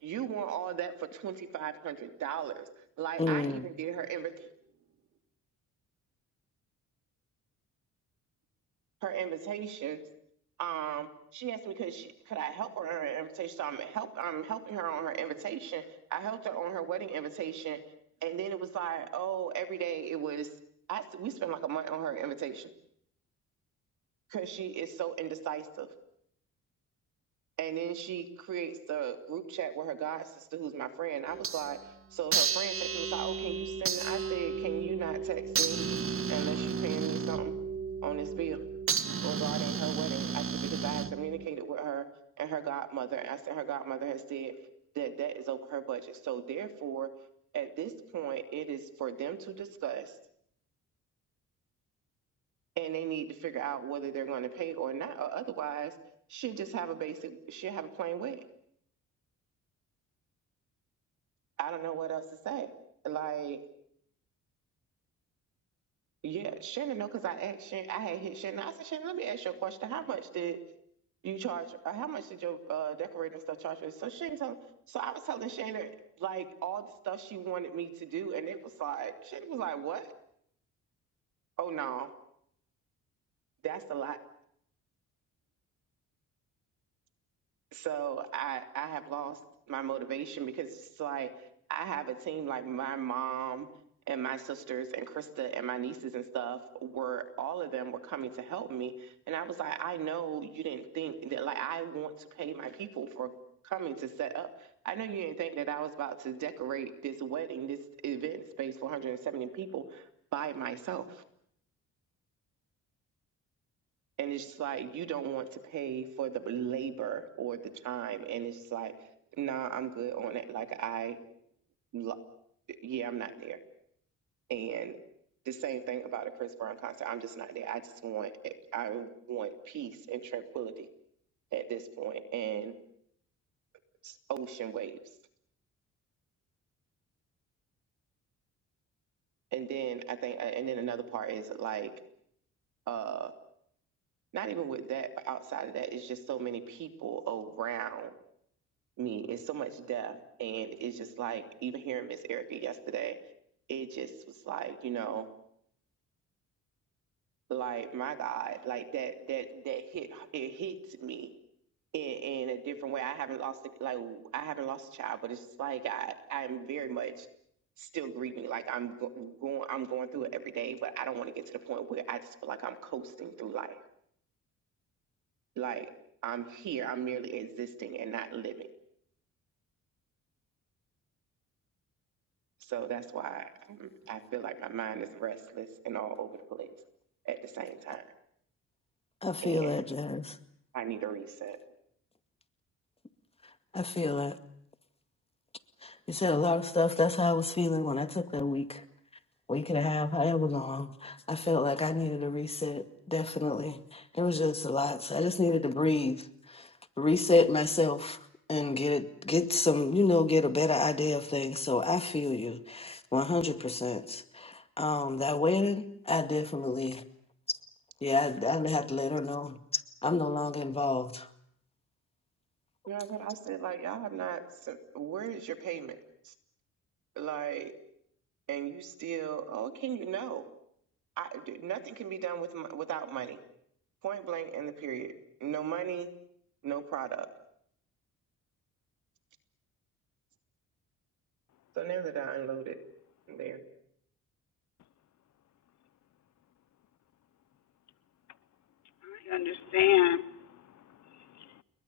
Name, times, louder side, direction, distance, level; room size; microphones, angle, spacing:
voice 1, 0.0-2.7 3.0-4.5 9.0-10.0 10.6-17.8 18.2-20.5 20.9-22.7 24.3-25.9 27.6-35.8 36.3-37.5 38.0-38.6 39.2-42.1 42.4-44.5 44.9-47.1 47.5-50.2 52.8-55.9 56.3-58.4 61.6-62.7 63.0-63.6 66.2-70.6 71.2-74.6 74.9-80.1 81.6-82.1 83.6-84.2 87.7-89.4 89.7-93.7 94.1-103.4 103.6-111.2 114.2-118.9 119.4-121.2 121.9-122.2 122.7-123.6 124.5-125.0 125.4-130.9 131.5-132.8 134.0-135.0 139.5-141.9 142.9-143.3 144.3-148.2 149.0-153.2 153.7-155.3 157.5-161.3 161.9-167.3 167.8-173.8 175.6-175.9 176.2-178.7 182.6-186.7 187.2-188.0 189.4-189.8 190.7-191.6 222.9-226.0 226.2-226.3 227.2-227.7 228.5-230.5 231.2-233.4 234.0-235.1 235.4-236.1 236.6-237.3 241.7-242.8 243.3-243.6, right 10 dB, 75° right, 3.2 m, -36 dB
voice 2, 3.2-3.6 189.2-190.3 193.7-194.3 195.8-198.8 199.5-206.2 206.5-206.6 207.0-208.2 208.5-217.0 218.0-221.3, left 3 dB, 20° left, 2.1 m, -29 dB
sound 1, 31.3-31.9 32.3-41.5, right 6 dB, 45° right, 2.2 m, -33 dB
voice 3, 249.0-251.6, left 13 dB, 65° left, 1.1 m, -29 dB
30.0 x 22.5 x 6.8 m
cardioid pair, 90°, 30 cm